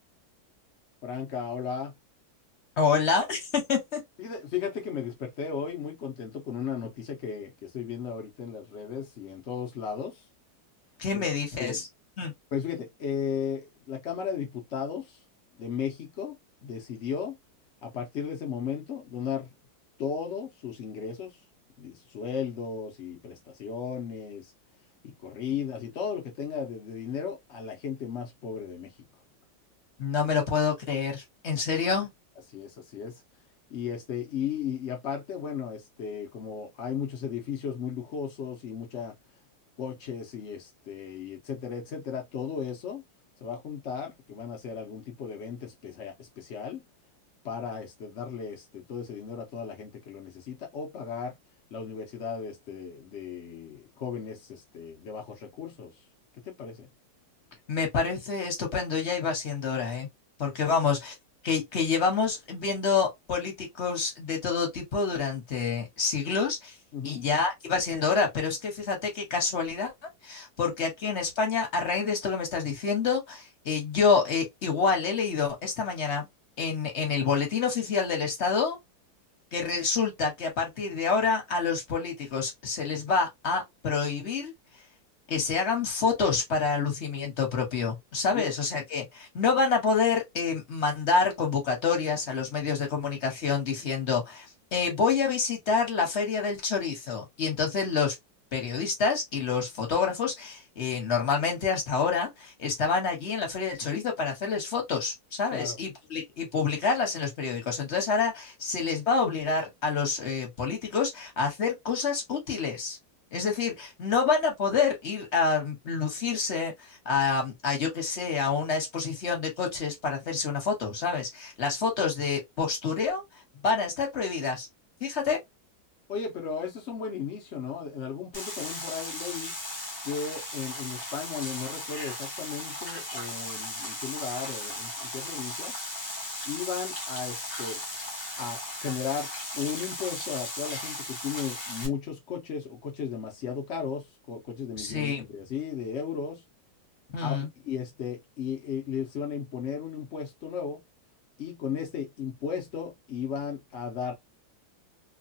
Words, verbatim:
Franca, hola. Hola. Fíjate, fíjate que me desperté hoy muy contento con una noticia que, que estoy viendo ahorita en las redes y en todos lados. ¿Qué me Este, dices? Mm. pues fíjate, eh, la Cámara de Diputados de México decidió a partir de ese momento donar todos sus ingresos, y sueldos y prestaciones y corridas y todo lo que tenga de, de dinero a la gente más pobre de México. No me lo puedo creer. ¿En serio? Así es, así es. Y este, y, y aparte, bueno, este, como hay muchos edificios muy lujosos y muchas coches y este, y etcétera, etcétera, todo eso se va a juntar, que van a hacer algún tipo de evento especia- especial para este, darle este, todo ese dinero a toda la gente que lo necesita o pagar la universidad este, de jóvenes este, de bajos recursos. ¿Qué te parece? Me parece estupendo, ya iba siendo hora, ¿eh? Porque vamos, que, que llevamos viendo políticos de todo tipo durante siglos y Ujú. ya iba siendo hora. Pero es que fíjate qué casualidad, ¿no? Porque aquí en España, a raíz de esto que me estás diciendo, eh, yo eh, igual he leído esta mañana en, en el Boletín Oficial del Estado que resulta que a partir de ahora a los políticos se les va a prohibir que se hagan fotos para lucimiento propio, ¿sabes? O sea que no van a poder eh, mandar convocatorias a los medios de comunicación diciendo eh, voy a visitar la Feria del Chorizo. Y entonces los periodistas y los fotógrafos eh, normalmente hasta ahora estaban allí en la Feria del Chorizo para hacerles fotos, ¿sabes? Claro. Y, publi- y publicarlas en los periódicos. Entonces ahora se les va a obligar a los eh, políticos a hacer cosas útiles. Es decir, no van a poder ir a lucirse a, a, yo qué sé, a una exposición de coches para hacerse una foto, ¿sabes? Las fotos de postureo van a estar prohibidas. Fíjate. Oye, pero este es un buen inicio, ¿no? En algún punto también por ahí leí que en, en España, no, no recuerdo exactamente en, en qué lugar o en, en qué provincia, iban a, este, a generar un impuesto a toda la gente que tiene muchos coches o coches demasiado caros, co- coches de millones Sí. de, así, de euros, a- Mm. y, este, y, y les iban a imponer un impuesto nuevo y con este impuesto iban a dar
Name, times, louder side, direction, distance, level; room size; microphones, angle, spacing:
voice 1, 1.0-1.9 4.2-10.3 11.1-11.3 11.6-11.8 12.5-15.2 15.5-17.4 17.8-19.5 20.0-21.4 21.8-24.5 25.0-29.1 32.5-33.2 33.7-39.2 39.8-43.0 43.4-46.8 47.4-51.4 51.7-56.0 56.4-56.9 60.7-60.8 66.9-67.3 88.3-88.5 105.5-105.8 126.1-129.6 130.0-135.8 136.4-137.8 138.4-146.4 147.2-150.8 151.4-154.1, left 7 dB, 75° left, 0.6 m, -35 dB
voice 2, 2.8-4.0 11.0-11.9 12.2-12.3 30.0-32.1 57.7-60.1 60.4-61.1 61.4-66.7 67.0-69.9 70.2-76.3 76.6-78.8 79.5-84.5 85.3-94.5 94.7-98.2 98.5-113.0 113.3-123.2 123.6-124.7 125.0-125.4 144.8-145.2 147.1-147.5, left 5 dB, 45° left, 1.1 m, -27 dB
sound 1, 128.3-141.9, left 1 dB, 20° left, 0.7 m, -37 dB
3.0 x 2.3 x 2.6 m
omnidirectional pair, 2.1 m